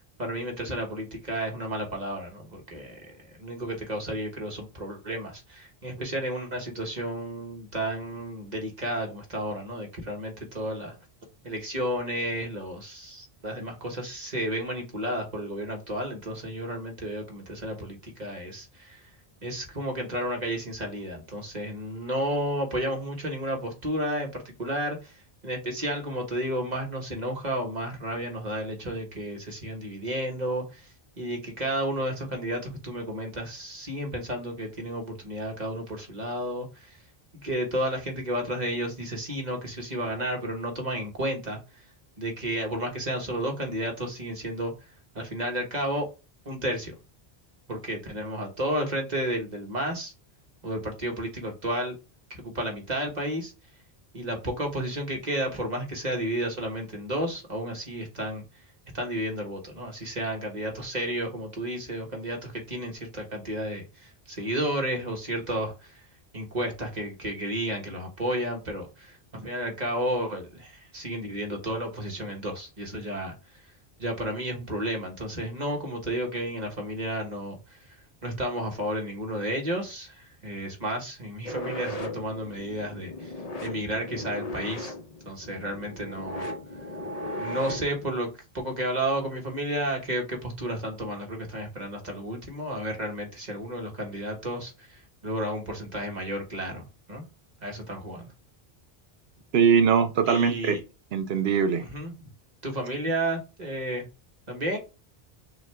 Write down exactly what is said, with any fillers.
Para mí meterse en la política es una mala palabra, ¿no? Porque lo único que te causaría, yo creo, son problemas. En especial en una situación tan delicada como está ahora, ¿no? De que realmente todas las elecciones, los, las demás cosas se ven manipuladas por el gobierno actual. Entonces yo realmente veo que meterse en la política es, es como que entrar a una calle sin salida. Entonces no apoyamos mucho ninguna postura en particular. En especial, como te digo, más nos enoja o más rabia nos da el hecho de que se sigan dividiendo y de que cada uno de estos candidatos que tú me comentas siguen pensando que tienen oportunidad cada uno por su lado, que toda la gente que va atrás de ellos dice sí, no, que sí o sí va a ganar, pero no toman en cuenta de que por más que sean solo dos candidatos, siguen siendo al final y al cabo un tercio, porque tenemos a todo al frente del, del MAS o del partido político actual que ocupa la mitad del país, y la poca oposición que queda, por más que sea dividida solamente en dos, aún así están, están dividiendo el voto, ¿no? Así sean candidatos serios, como tú dices, o candidatos que tienen cierta cantidad de seguidores, o ciertas encuestas que, que, que digan que los apoyan, pero al final y al cabo siguen dividiendo toda la oposición en dos, y eso ya, ya para mí es un problema. Entonces, no, como te digo, que en la familia no, no estamos a favor de ninguno de ellos. Es más, en mi familia se están tomando medidas de emigrar quizá del país, entonces realmente no, no sé, por lo poco que he hablado con mi familia, qué, qué postura están tomando. Creo que están esperando hasta lo último, a ver realmente si alguno de los candidatos logra un porcentaje mayor, claro, ¿no? A eso están jugando. Sí, no, totalmente Y entendible. ujú, ¿tu familia eh, también?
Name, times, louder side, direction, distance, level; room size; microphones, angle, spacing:
voice 1, 0.2-11.0 11.4-19.0 19.4-30.9 31.2-37.0 37.3-41.6 42.2-44.7 45.1-46.1 46.4-47.0 47.7-50.1 50.6-51.9 52.3-53.5 54.1-58.4 58.9-66.0 66.3-73.3 74.0-77.8 78.2-83.3 83.6-84.9 85.2-86.5 87.4-88.3 88.5-97.3 97.6-98.3 100.2-100.8 101.8-102.1 102.6-104.0 104.5-104.8, right 1 dB, 45° right, 1.4 m, -32 dB
sound 1, 81.5-88.2, left 1 dB, 45° left, 0.7 m, -37 dB
voice 2, 99.5-100.8 101.1-101.9, right 6 dB, 80° right, 0.8 m, -22 dB
6.1 x 2.3 x 3.3 m
omnidirectional pair, 1.0 m